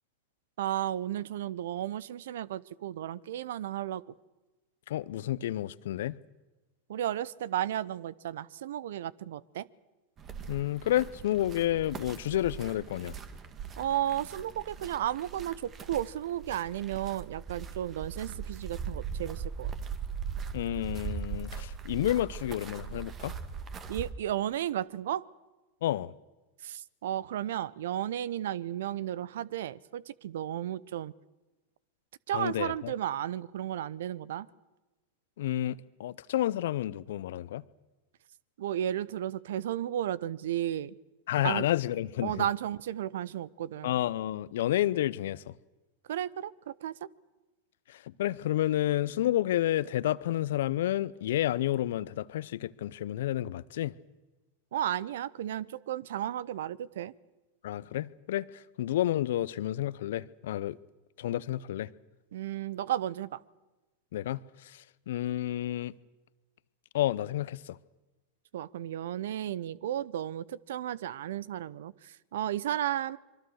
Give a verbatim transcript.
나 오늘 저녁 너무 심심해가지고 너랑 게임 하나 하려고. 어, 무슨 게임 하고 싶은데? 우리 어렸을 때 많이 하던 거 있잖아. 스무고개 같은 거 어때? 음, 그래. 스무고개 뭐 주제를 정해야 될 거 아니야. 어, 스무고개 그냥 아무거나 좋고, 스무고개 아니면 약간 좀 넌센스 퀴즈 같은 거 재밌을 것 같아. 음, 인물 맞추기 오랜만에 한번 해볼까? 이, 이 연예인 같은 거? 어, 어, 그러면 연예인이나 유명인으로 하되, 솔직히 너무 좀 특정한 방대해서. 사람들만 아는 거 그런 건 안 되는 거다. 음, 어, 특정한 사람은 누구 말하는 거야? 뭐 예를 들어서 대선 후보라든지, 아, 안 나는, 하지 그런 어, 거는. 난 정치에 별로 관심 어, 없거든. 어, 연예인들 중에서. 그래, 그래, 그렇게 하자. 그래, 그러면은 스무고개에 대답하는 사람은 예, 아니오로만 대답할 수 있게끔 질문해야 되는 거 맞지? 어, 아니야. 그냥 조금 장황하게 말해도 돼. 아, 그래? 그래. 그럼 누가 먼저 질문 생각할래? 아, 그 정답 생각할래? 음, 너가 먼저 해봐. 내가? 음, 어, 나 생각했어. 좋아. 그럼 연예인이고 너무 특정하지 않은 사람으로. 어, 이 사람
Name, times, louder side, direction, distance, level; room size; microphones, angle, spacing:
voice 1, 0.6-4.0 6.9-9.7 13.8-19.7 23.9-25.2 26.6-31.1 32.3-34.5 38.6-40.9 41.4-41.7 42.2-44.0 46.1-47.0 54.7-57.1 62.3-63.4 68.5-73.2, right 11 dB, 70° right, 0.7 m, -33 dB
voice 2, 4.9-6.2 10.5-13.2 20.5-23.3 25.8-26.1 32.3-32.7 35.4-37.6 41.3-42.4 43.8-45.5 47.9-53.9 57.6-58.4 58.8-60.8 61.2-61.9 64.1-64.4 64.7-65.9 66.9-67.8, left 13 dB, 70° left, 0.7 m, -30 dB
sound 1, 10.2-24.1, right 6 dB, 35° right, 2.1 m, -40 dB
25.0 x 23.5 x 6.4 m
hypercardioid pair, 95°, 0 cm